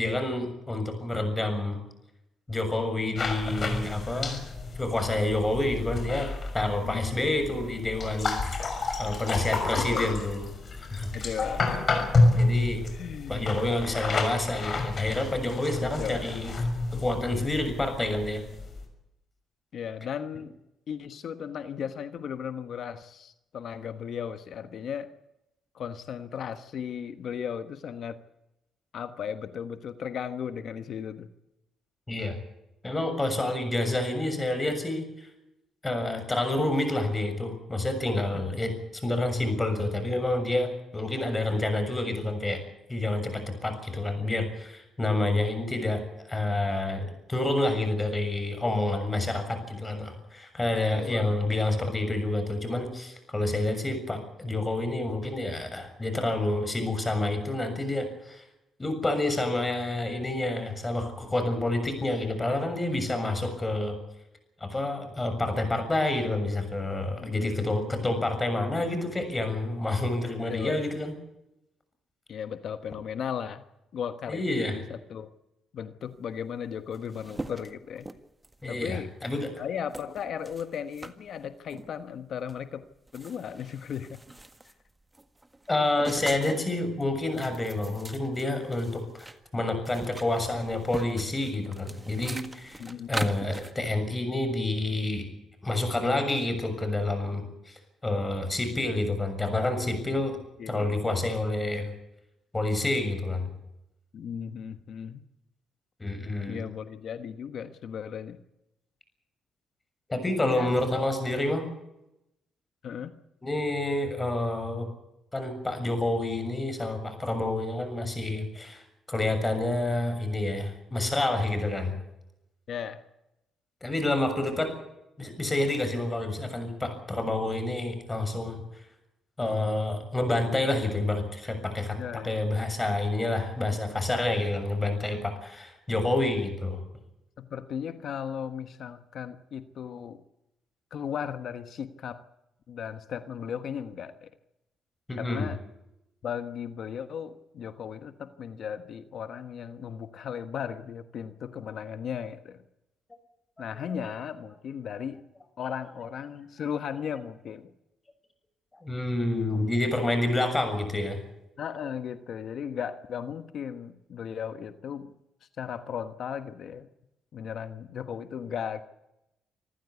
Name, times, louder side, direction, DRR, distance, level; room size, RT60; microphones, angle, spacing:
voice 1, 0.0-1.8 2.5-4.4 4.8-10.5 10.8-11.1 12.3-12.8 13.3-16.5 16.9-18.4 32.1-32.4 32.8-35.3 35.8-42.6 42.9-46.0 46.3-58.4 58.8-64.0 64.6-71.1 74.3-74.8 78.6-79.5 85.7-92.8 93.1-95.3 95.6-100.4 100.7-101.9 102.5-103.5 106.0-106.6 110.1-111.6 113.4-114.9 115.3-118.8 119.1-121.9 123.8-124.7 125.2-128.8 129.4-132.0 132.2-136.8 145.1-145.5 158.8-161.2, left 2 dB, 20° left, 7 dB, 6.9 m, -28 dB
sound 1, 3.2-18.8, left 3 dB, 40° left, 6.1 m, -30 dB
voice 2, 6.8-7.2 9.7-10.2 11.1-11.7 12.9-13.4 16.0-16.3 19.7-20.5 20.9-25.1 25.7-28.2 28.9-31.3 38.2-38.4 50.9-51.4 67.2-68.2 70.5-70.9 72.3-73.6 73.9-75.3 75.7-78.1 78.7-79.1 79.6-82.8 83.1-84.2 92.8-93.1 100.6-100.9 104.1-105.2 106.5-108.4 110.4-110.7 112.8-113.2 122.7-123.0 132.0-132.4 137.4-140.2 140.9-142.2 142.7-144.3 145.2-145.6 146.2-152.6 153.6-155.2 155.6-157.7 161.6-165.1 165.6-166.9 167.3-168.8, left 8 dB, 65° left, 10 dB, 1.3 m, -36 dB
sound 2, 76.5-76.6 76.7-78.7 79.3-79.4 79.9-81.2 81.7-81.9 82.5-82.6 82.9-84.8 85.1-86.7 87.2-89.4 89.7-93.7, right 2 dB, 15° right, 1.7 m, -41 dB
26.0 x 15.0 x 8.3 m, 0.88 s
cardioid pair, 90°, 0 cm